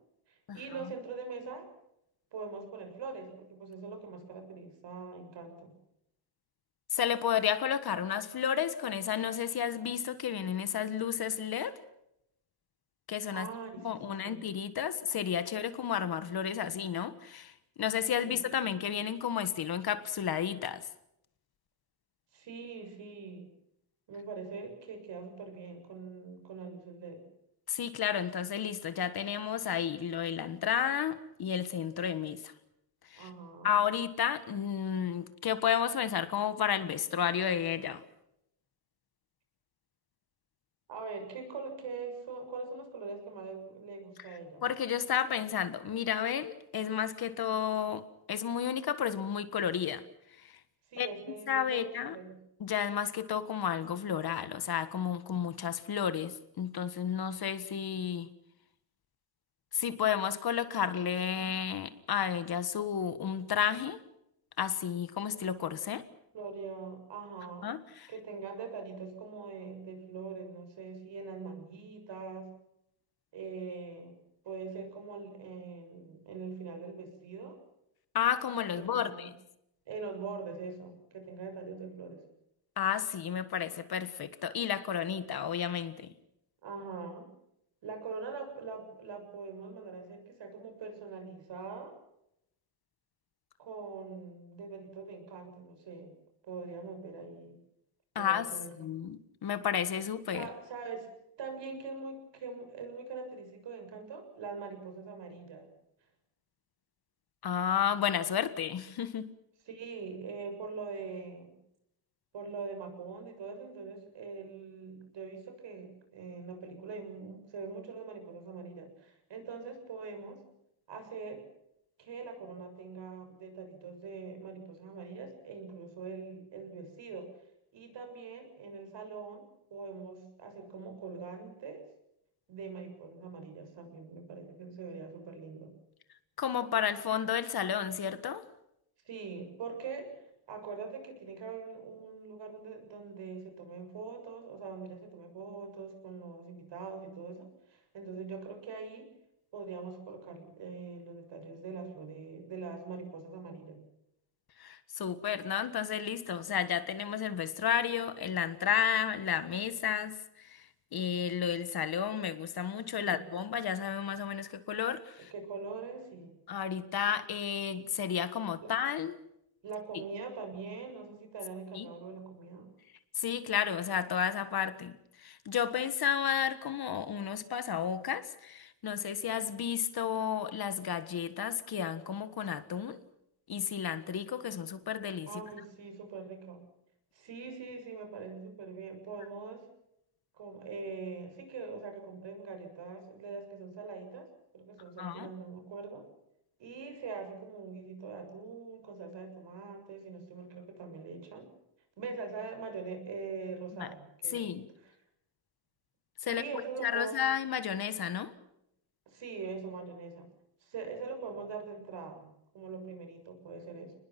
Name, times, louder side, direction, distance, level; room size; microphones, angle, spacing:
voice 1, 0.3-1.7 2.3-5.7 13.3-14.4 16.5-16.8 18.2-18.4 18.6-18.8 22.3-23.5 24.1-27.2 33.2-33.7 40.9-44.7 50.9-52.4 61.3-61.5 66.3-67.7 68.1-72.5 73.3-74.2 74.4-77.6 78.8-79.3 79.9-82.3 86.6-87.3 87.8-92.0 93.6-96.1 96.4-97.6 98.2-98.7 100.3-101.1 101.4-105.7 109.7-111.5 112.3-120.4 120.9-121.4 122.0-127.3 127.7-129.4 129.7-131.9 132.5-135.7 139.1-149.1 149.5-153.8 163.0-163.3 165.3-166.4 168.6-168.7 169.6-172.7 185.3-186.7 187.1-189.7 190.4-194.3 194.5-196.1 196.6-201.5 202.0-204.5 204.8-204.9 206.2-207.2 209.1-210.3 210.6-213.9, right 4 dB, 65° right, 7.1 m, -43 dB
voice 2, 6.9-11.8 13.1-13.5 13.8-20.8 27.7-32.5 33.1-33.3 33.6-38.0 44.6-48.0 48.3-50.0 50.4-50.5 51.0-51.1 51.5-52.2 52.6-58.3 59.7-64.0 64.6-66.0 67.6-68.1 78.2-79.3 82.8-86.1 98.2-98.5 98.8-100.5 107.4-109.3 136.4-138.5 154.6-160.7 160.9-165.3 166.5-169.2 171.8-171.9 173.2-174.9 175.2-183.0 183.5-185.3 195.0-195.3 203.8-203.9 204.3-204.7 206.2-206.4 206.8-208.3, left 9 dB, 50° left, 1.6 m, -32 dB
30.0 x 20.5 x 6.0 m
cardioid pair, 160°, 47 cm